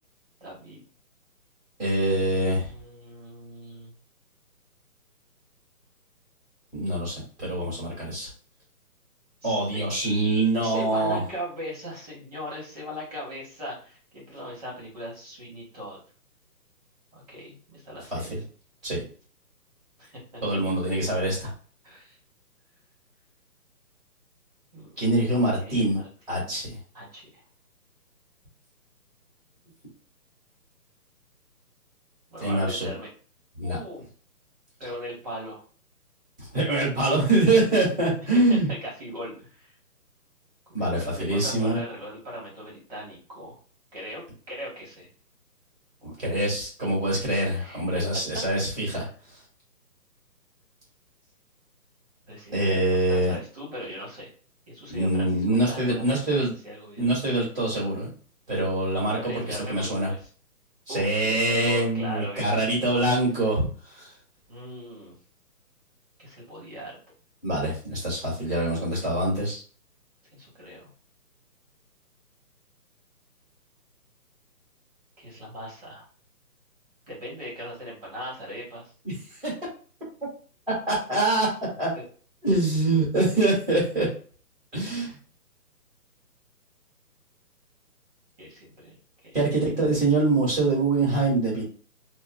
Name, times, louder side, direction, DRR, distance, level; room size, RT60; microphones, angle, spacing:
voice 1, 0.4-0.8 2.1-3.9 9.4-16.0 17.1-18.3 20.0-20.4 20.9-21.4 21.8-22.2 24.7-25.0 25.5-26.5 26.9-27.4 32.3-33.1 33.6-34.0 34.8-35.6 38.3-39.8 40.7-43.6 43.9-45.1 46.0-46.3 47.5-47.8 48.9-49.1 52.3-54.3 54.7-57.1 59.0-60.3 60.9-62.9 64.5-65.2 66.2-67.0 70.3-70.9 75.2-76.0 77.1-78.9 88.4-89.3, equal, 25° right, -3 dB, 1.3 m, -39 dB
voice 2, 1.8-2.7 6.7-8.3 9.4-11.2 18.1-18.4 18.8-19.0 20.4-21.5 25.0-26.0 26.3-26.8 32.4-32.9 33.6-33.8 36.4-38.7 40.7-41.8 46.2-49.0 52.5-53.4 54.9-56.5 57.0-58.1 58.5-60.1 60.9-63.6 63.9-64.1 67.4-69.6 79.0-79.1 79.4-79.5 80.9-81.5 81.8-81.9 82.4-84.1 84.7-85.1 89.3-91.6, right 2 dB, ahead, -8 dB, 1.4 m, -24 dB
4.2 x 2.3 x 2.3 m, 0.41 s
hypercardioid pair, 170°, 47 cm